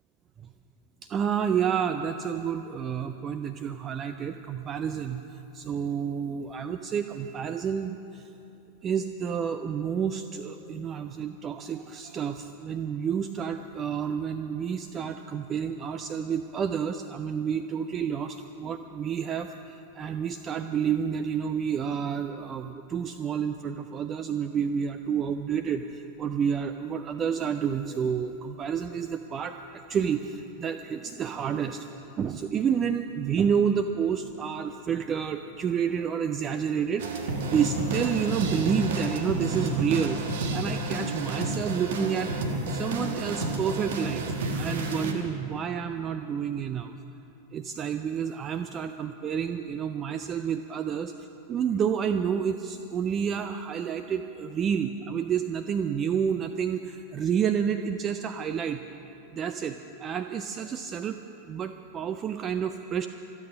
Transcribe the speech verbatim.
Ah, yeah, that's a good uh, point that you have highlighted. Comparison. So I would say comparison is the most, uh, you know, I would say toxic stuff. When you start, uh, or when we start comparing ourselves with others, I mean, we totally lost what we have, and we start believing that you know we are uh, too small in front of others, or maybe we are too outdated what we are what others are doing. So comparison is the part actually that hits the hardest. So even when we know the posts are filtered, curated, or exaggerated, we still you know believe that you know this is real. And I catch myself looking at someone else's perfect life and wondering why I'm not doing enough. It's like because I'm start comparing you know myself with others, even though I know it's only a highlighted reel. I mean, there's nothing new, nothing real in it. It's just a highlight, that's it. And it's such a subtle but powerful kind of pressure.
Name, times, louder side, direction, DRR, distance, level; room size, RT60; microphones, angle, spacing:
voice 1, 1.0-8.3 8.8-40.2 40.5-42.3 42.7-46.9 47.5-58.8 59.3-61.2 61.5-63.1, right 7 dB, 25° right, 9 dB, 0.5 m, -29 dB
sound 1, 37.0-45.1, right 2 dB, 55° right, 1.4 m, -30 dB
25.5 x 8.5 x 5.3 m, 2.9 s
figure-of-eight pair, 90°, 0 cm